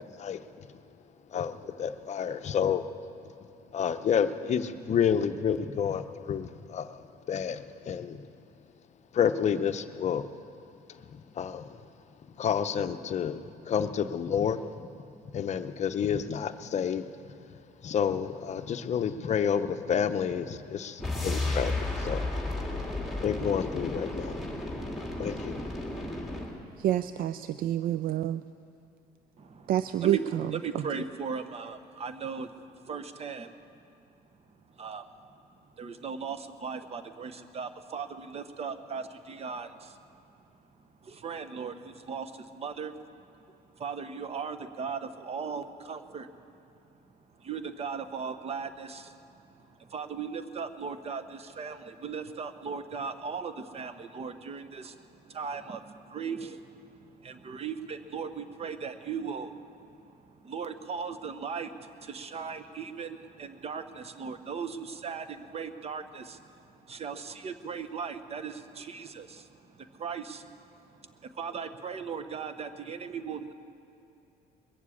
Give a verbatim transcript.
night uh, with that fire. So uh, yeah, he's really, really going through uh, bad, and prayerfully this will um, cause him to come to the Lord, amen, because he is not saved. So uh, just really pray over the family. It's, it's really tragic. So they're going through right now. Thank you. Yes, Pastor D, we will. That's Rico. Let me, let me pray for him. Uh, I know firsthand uh, there is no loss of life by the grace of God. But Father, we lift up Pastor Dion's friend, Lord, who's lost his mother. Father, you are the God of all comfort. You're the God of all gladness. And Father, we lift up, Lord God, this family. We lift up, Lord God, all of the family, Lord, during this time of grief and bereavement. Lord, we pray that you will, Lord, cause the light to shine even in darkness, Lord. Those who sat in great darkness shall see a great light. That is Jesus, the Christ. And Father, I pray, Lord God, that the enemy will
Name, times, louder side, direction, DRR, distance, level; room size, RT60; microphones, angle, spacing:
voice 1, 1.3-2.9 3.7-6.9 7.3-8.2 9.1-10.3 11.4-11.6 12.4-14.6 15.3-17.0 17.8-22.2 23.2-24.4 25.2-25.6, left 7 dB, 45° left, 10 dB, 0.7 m, -29 dB
sound 1, 21.0-26.6, left 2 dB, ahead, 2.3 m, -33 dB
voice 2, 26.8-28.4 29.7-30.8, right 12 dB, 60° right, 13 dB, 0.4 m, -28 dB
voice 3, 29.4-29.7 30.0-30.2 30.5-32.5 32.8-33.5 34.8-35.1 35.8-40.0 41.0-43.0 43.8-46.5 47.4-49.3 49.7-59.9 60.3-73.5, right 6 dB, 40° right, 10 dB, 0.9 m, -38 dB
21.5 x 7.4 x 8.4 m, 2.7 s
cardioid pair, 110°, 17 cm